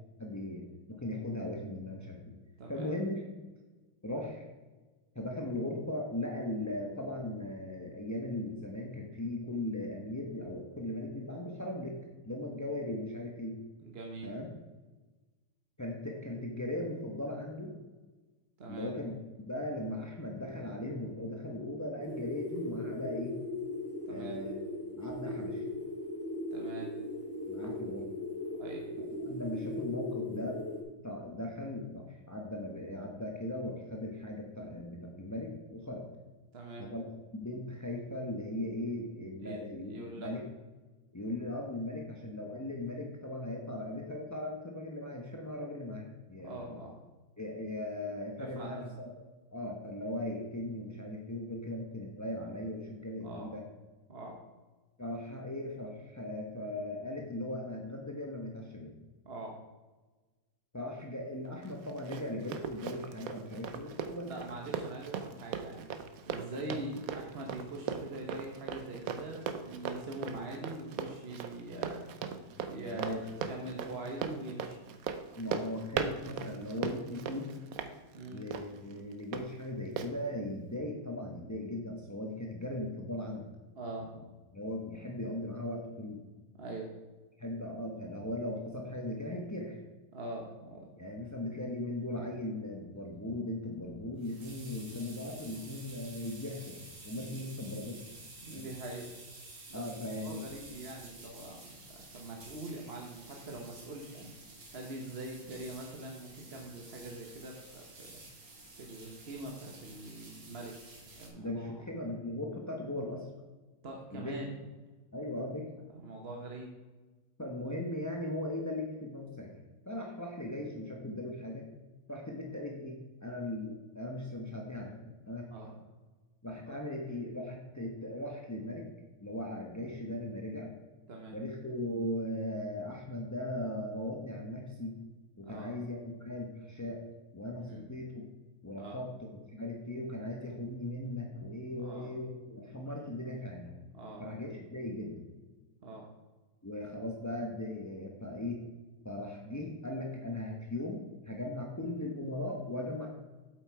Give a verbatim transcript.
بي ممكن ياخدها او ياخد منها مش عارف ايه. تمام. فالمهم راح، فدخل الغرفة لقى ال- طبعا آه، أيام الزمان كان في كل أمير بي- أو كل ملك بيبقى عنده حرملك اللي هم الجواري ومش عارف إيه. جميل. تمام. كانت كانت الجارية المفضلة عنده، اللي هو تمام. كان بقى لما أحمد دخل عليهم الأو- دخل الأوضة لقى الجارية دي ومعاها بقى إيه، تمام. آه عبد حبشي تمام. معاه في الغرفة. ايوه. فطبعا لما شاف الموقف ده، طع- دخل راح عدى ما بقى- عدى كده وراح خد الحاجة بتاع بتاعت الملك وخرج. تمام. فطلع البنت خايفة اللي هي ايه الم- ي- يقول يقول لها. للملك، يقول لي اه للملك عشان لو قال للملك طبعا هيقطع رقبتها ويقطع رقبة الراجل اللي معاه، مش فارق معاه الراجل اللي معاه، اه يا اه. يا يا فارق خاف معاه على نفسها. نفسها. اه فاللي هو هيقتلني ومش عارف ايه، وغير كده ممكن يتغير عليا ويشوف جالي ايه اه ده. اه فراح ايه فراح فقالت اللي هو انا هتغدى بيه قبل ما يتعشى بيه. اه. فراح جا... اللي احمد طبعا رجع لجده وجاله حاجه ومش عارف ايه وهو. لا معلش انا عايز افهم حاجه يعني. ازاي احمد يخش كده يلاقي حاجه زي كده يسيبهم عادي ويخش ي- ي- ما هو يكمل اللي هو عايزه ويمشي؟ ما هو خايف مثلا ان هو يدي فلوس مم. ل- لجيش حاجه زي كده، يتضايق طبعا، يتضايق جدا، اصل هو دي كانت الجاريه المفضله عنده. اه. هو بيحب يقضي معاها وقت كله، ايوه. بيحب اه فلو هو لو حصل حاجه زي كده هيتجرح. اه اه. يعني مثلا بتلاقي اليومين دول عيل ببربور وبنت ببربور الاثنين يقدموا بعض الاثنين يتجرحوا ومات بنسبه بربطه. دي حقيقة. بس اه الموضوع فيعني غريب يعني اللي هو طب ما تقول يا معلم حتى لو ما تقولش يعني. هذه ازاي جاية مثلا ممكن تعمل حاجة زي كده في في في الخيمة بتاعت الملك؟ ده مش في الموضوع الخيمه، ده الغرفه بتاعته جوه القصر، طب البيت. كمان. ايوه اه البيت. الموضوع غريب. فالمهم يعني هو ايه ده اللي جه في دماغه ساعتها، فراح راح لجيش ومش عارف اداله الحاجه. راحت البت قالت ايه انا ال... انا مش مش هعديها عليك انا هقتلها. اه راحت اه. عملت ايه، راحت راحت للملك اللي هو على الجيش ده لما رجع، تمام. وقالت له آه، احمد ده راودني عن نفسي وكان اه. عايز يعمل معايا الفحشاء وانا مم. صديته اه ورفضت ومش عارف ايه، وكان عايز ياخدني منك وايه وايه اه وايه، حمرت الدنيا في عينها. فراح اه جيش اتضايق جدا اه. وخلاص بقى د- فايه، فراح جه قال لك انا في يوم هجمع كل الامراء وهجمع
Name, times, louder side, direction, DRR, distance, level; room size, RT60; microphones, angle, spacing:
voice 1, 0.2-2.3 2.7-3.2 4.0-4.5 5.1-12.0 12.3-13.6 14.2-14.5 15.8-17.8 18.7-19.1 19.5-23.3 24.1-24.6 24.9-25.6 27.5-28.1 29.2-30.6 31.0-36.1 36.8-37.0 37.4-40.4 41.1-46.8 47.4-48.9 49.5-53.6 55.0-58.9 60.7-64.3 66.7-66.8 72.9-73.3 75.3-77.6 78.3-83.6 84.5-86.2 87.4-89.8 91.0-98.1 98.5-98.7 99.7-100.5 111.4-113.3 114.1-114.3 115.1-115.7 117.4-119.5 119.8-121.7 122.1-125.5 126.4-128.9 129.2-130.7 131.3-135.0 135.4-137.0 137.3-138.2 138.6-143.7 144.2-145.2 146.6-148.7 149.0-153.1, left 1 dB, 20° left, 0 dB, 0.4 m, -38 dB
voice 2, 2.6-2.9 13.8-14.3 18.6-18.9 24.0-24.4 26.5-26.9 28.6-28.8 36.5-36.9 39.4-40.3 46.4-46.9 48.4-48.8 53.2-53.5 54.1-54.4 59.2-59.6 64.2-65.9 66.3-72.1 72.7-73.2 73.5-74.8 78.1-78.4 83.7-84.1 86.6-86.9 90.1-90.9 97.2-97.7 98.4-99.1 99.7-104.3 104.7-108.2 108.8-110.8 111.2-111.8 113.8-114.6 115.9-116.7 125.5-125.7 126.7-126.8 131.1-131.4 135.4-135.8 137.7-137.9 138.8-139.0 141.8-142.2 143.9-144.3 145.8-146.1, right 2 dB, 40° right, 0 dB, 1.1 m, -43 dB
sound 1, 22.0-30.8, left 1 dB, 10° right, 2.0 m, -38 dB
Run, 61.6-79.4 80.0-80.1, right 7 dB, 60° right, 1.0 m, -39 dB
sound 2, 93.8-111.3, right 2 dB, 85° right, 3.1 m, -51 dB
8.0 x 7.9 x 4.7 m, 1.2 s
omnidirectional pair, 2.1 m